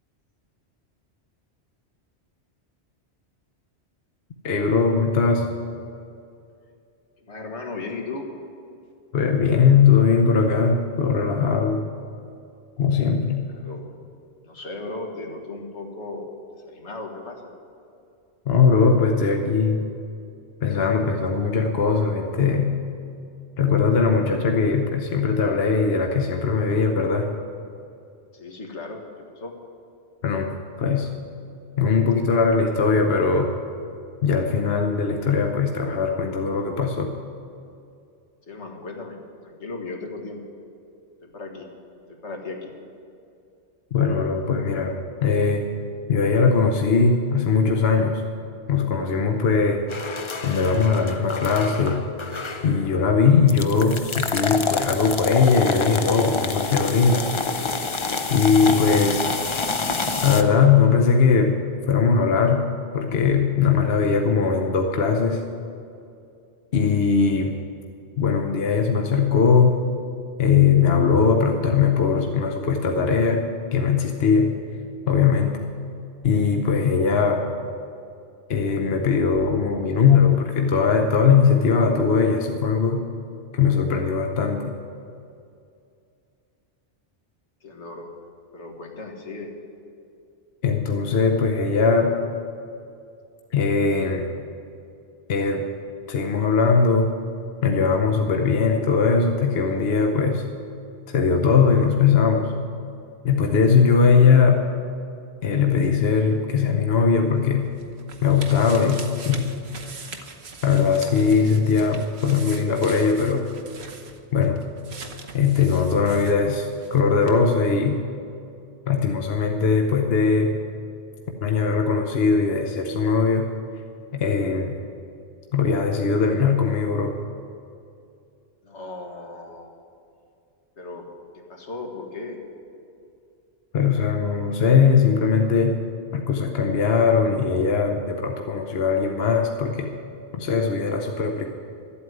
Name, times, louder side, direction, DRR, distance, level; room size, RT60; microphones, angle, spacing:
voice 1, 4.4-5.5 9.1-11.8 12.8-13.5 18.5-19.8 20.6-22.8 23.6-27.3 30.2-30.5 30.8-31.1 31.8-33.5 34.2-37.1 43.9-44.9 45.2-45.7 46.1-48.2 48.7-49.8 50.4-52.0 52.6-57.3 58.3-59.4 60.2-65.4 66.7-67.5 68.2-69.8 70.4-74.5 75.1-75.6 76.2-77.4 78.5-83.1 83.5-84.8 90.6-92.2 93.5-94.3 95.3-95.7 96.1-97.1 97.6-100.4 101.1-102.5 103.2-104.6 105.4-107.7 108.2-109.5 110.6-113.5 114.3-114.6 115.3-118.0 118.9-120.5 121.4-123.5 124.1-124.8 125.5-127.1 133.7-135.8 136.1-139.9 140.4-141.5, left 5 dB, 65° left, 3 dB, 1.1 m, -20 dB
voice 2, 7.2-8.3 13.5-13.9 14.4-16.3 16.7-17.5 28.3-29.0 29.4-29.5 38.5-39.2 39.4-40.4 41.2-41.7 42.1-42.7 87.6-88.1 88.5-89.5 128.6-129.8 130.8-131.1 131.3-132.4, left 3 dB, 85° left, 2 dB, 2.0 m, -36 dB
sound 1, 49.9-53.0 53.5-60.4, left 4 dB, 30° left, 0.7 m, -27 dB
sound 2, 107.4-117.0 117.3-117.4, right 4 dB, 70° right, 1.3 m, -42 dB
12.5 x 8.5 x 9.3 m, 2.5 s
omnidirectional pair, 1.1 m